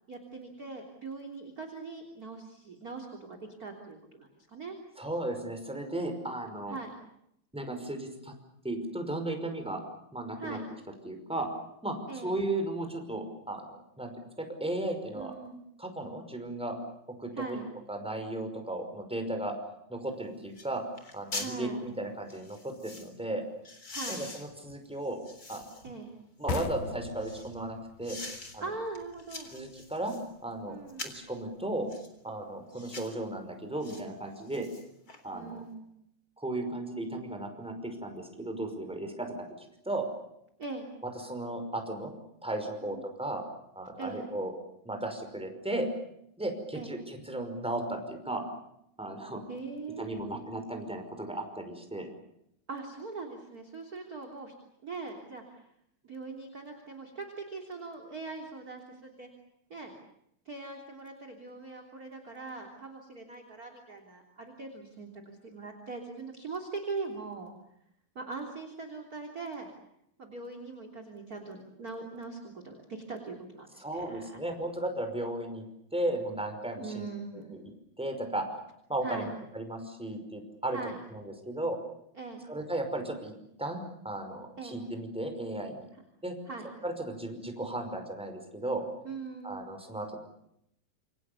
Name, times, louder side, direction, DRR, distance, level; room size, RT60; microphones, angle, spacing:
voice 1, 0.1-4.8 6.7-6.9 10.4-10.6 12.1-12.3 15.1-15.6 17.4-17.7 21.3-21.8 23.9-24.2 25.8-26.1 28.6-29.5 30.7-31.1 35.3-35.9 40.6-40.9 42.8-43.0 44.0-44.3 46.7-46.9 49.5-50.4 52.7-54.5 54.8-55.6 56.0-59.3 59.7-59.9 60.4-67.5 68.1-69.7 70.2-74.4 76.8-77.6 79.0-79.3 80.7-81.0 82.2-82.5 84.6-84.8 86.5-86.7 89.0-89.6, right 3 dB, 20° right, 3 dB, 3.0 m, -41 dB
voice 2, 5.0-6.8 7.5-8.3 8.6-9.8 10.1-10.6 11.0-11.5 11.8-12.0 12.2-14.1 14.4-15.3 15.8-16.8 17.1-17.6 17.9-19.5 19.9-20.8 21.1-23.4 24.1-25.2 25.5-25.7 26.4-28.2 28.5-28.6 29.5-30.2 30.4-31.9 32.2-34.7 35.2-35.6 36.4-39.4 39.8-40.1 41.0-42.1 42.4-43.4 43.7-44.5 44.8-45.9 46.4-48.4 49.0-49.4 50.0-52.1 73.8-75.6 75.9-77.1 77.5-77.6 78.0-78.6 78.9-80.8 81.1-81.8 82.5-83.3 83.6-85.9 86.2-86.3 86.8-88.9 89.4-90.2, right 1 dB, ahead, 4 dB, 4.9 m, -35 dB
sound 1, 20.0-20.1 20.6-20.7 21.0-21.6 22.3-23.1 23.6-25.9 26.4-27.5 28.0-28.6 28.9-30.3 30.9-31.3 31.9-32.1 32.7-33.2 33.8-34.0 34.4-35.2 35.6-35.7, left 3 dB, 20° left, 3.6 m, -43 dB
sound 2, 26.5-29.9, left 6 dB, 70° left, 3.3 m, -39 dB
28.5 x 26.5 x 7.0 m, 0.77 s
omnidirectional pair, 5.3 m